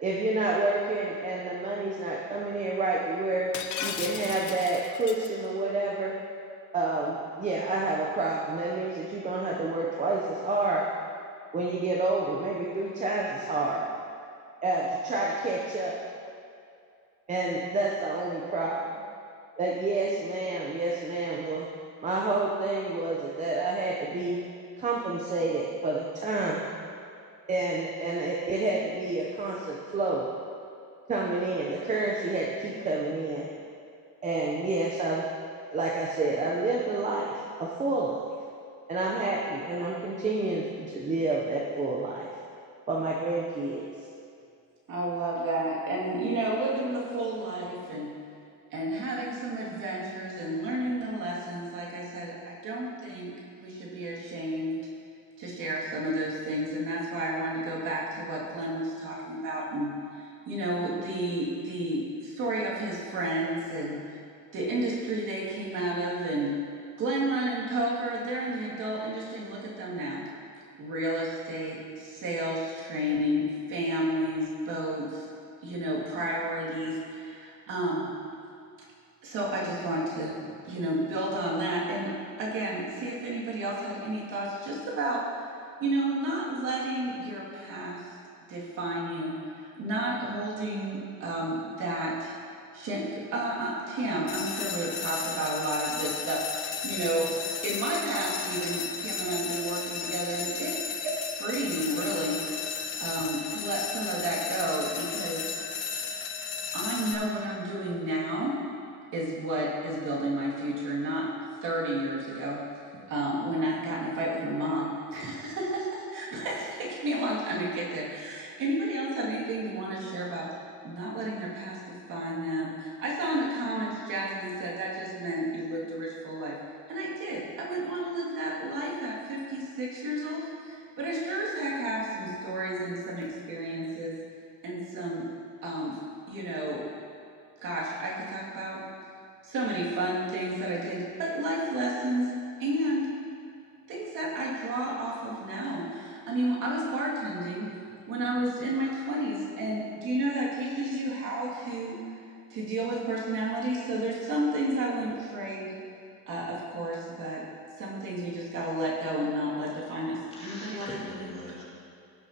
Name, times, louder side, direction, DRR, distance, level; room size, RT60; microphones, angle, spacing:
voice 1, 0.0-3.5 3.8-6.1 6.7-10.9 11.5-13.8 14.6-16.0 17.3-18.9 19.6-21.7 22.0-24.4 24.8-26.7 27.5-30.2 31.1-33.5 34.2-35.3 35.7-38.2 38.9-42.3 42.9-43.8, right 2 dB, 20° right, -2 dB, 0.6 m, -29 dB
Shatter, 3.5-5.3, left 8 dB, 55° left, 0.6 m, -36 dB
voice 2, 44.9-48.1 48.7-53.3 53.6-54.9 55.4-59.9 60.2-64.2 64.5-66.6 67.0-70.3 70.8-75.3 75.6-78.1 79.2-85.4 85.8-88.2 88.5-92.3 92.7-102.4 103.0-105.6 106.7-108.6 109.1-112.6 113.1-120.5 120.8-121.8 122.1-126.6 126.9-134.2 134.6-135.3 135.6-136.0 136.3-136.9 137.6-138.9 139.4-143.1 143.9-152.0 152.5-155.7 156.3-157.5 157.8-161.3, right 1 dB, 60° right, -5 dB, 2.4 m, -31 dB
sound 1, 94.3-107.1, left 6 dB, 70° left, 1.1 m, -34 dB
voice 3, 160.3-161.6, left 1 dB, 15° left, -7 dB, 2.2 m, -41 dB
17.0 x 6.8 x 2.9 m, 2.4 s
cardioid pair, 175°, 36 cm